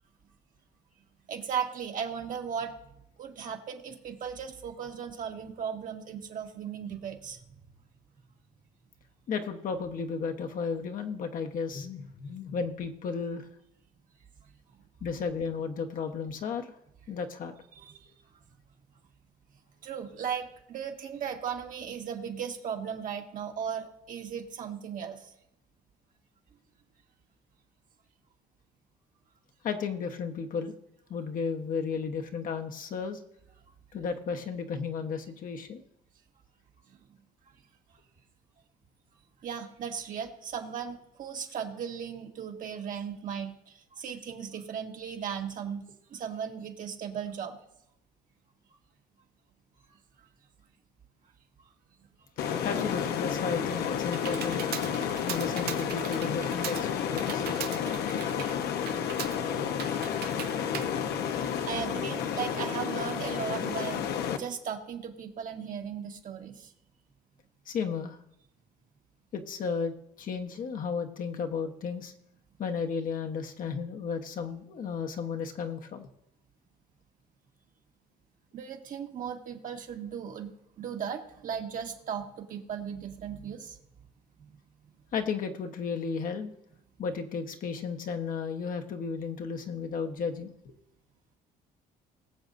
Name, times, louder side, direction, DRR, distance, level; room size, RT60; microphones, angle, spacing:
voice 1, 1.3-2.7 3.2-7.4 17.8-18.0 19.8-25.3 36.9-37.0 39.4-47.6 61.4-64.0 64.4-66.7 78.5-80.5 80.8-83.8 84.4-84.6, right 7 dB, 50° right, 2 dB, 1.6 m, -37 dB
voice 2, 9.3-13.5 15.0-16.8 17.1-17.5 29.6-30.7 31.1-33.2 33.9-35.8 52.6-54.7 55.2-57.5 67.7-68.2 69.3-72.1 72.6-76.1 85.1-86.5 87.0-90.7, left 5 dB, 55° left, 4 dB, 1.2 m, -34 dB
sound 1, 52.4-64.4, left 8 dB, 75° left, 1.0 m, -31 dB
Computer keyboard, 53.3-61.9, right 11 dB, 70° right, 0.7 m, -41 dB
21.0 x 7.2 x 2.6 m, 0.80 s
cardioid pair, 110°, 17 cm